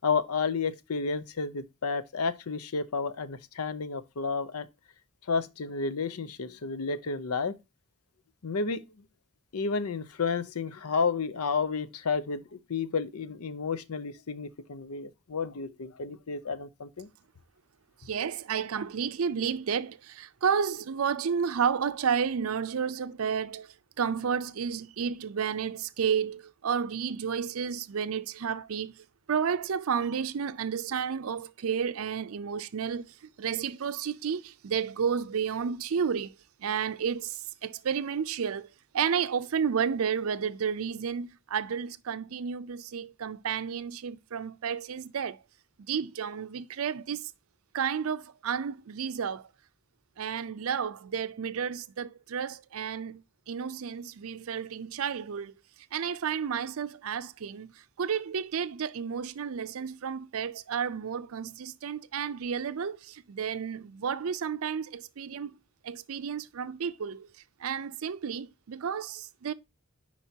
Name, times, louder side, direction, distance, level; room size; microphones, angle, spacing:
voice 1, 0.0-4.7 5.3-7.5 8.4-8.8 9.5-17.1, left 5 dB, 85° left, 0.7 m, -31 dB
voice 2, 18.1-28.9 29.3-33.1 33.4-36.3 36.6-38.7 38.9-45.4 45.9-47.3 47.7-49.5 50.2-53.2 53.5-55.5 55.9-57.7 58.0-65.6 65.8-67.3 67.6-69.5, right 7 dB, 70° right, 0.5 m, -31 dB
10.0 x 4.4 x 2.7 m
head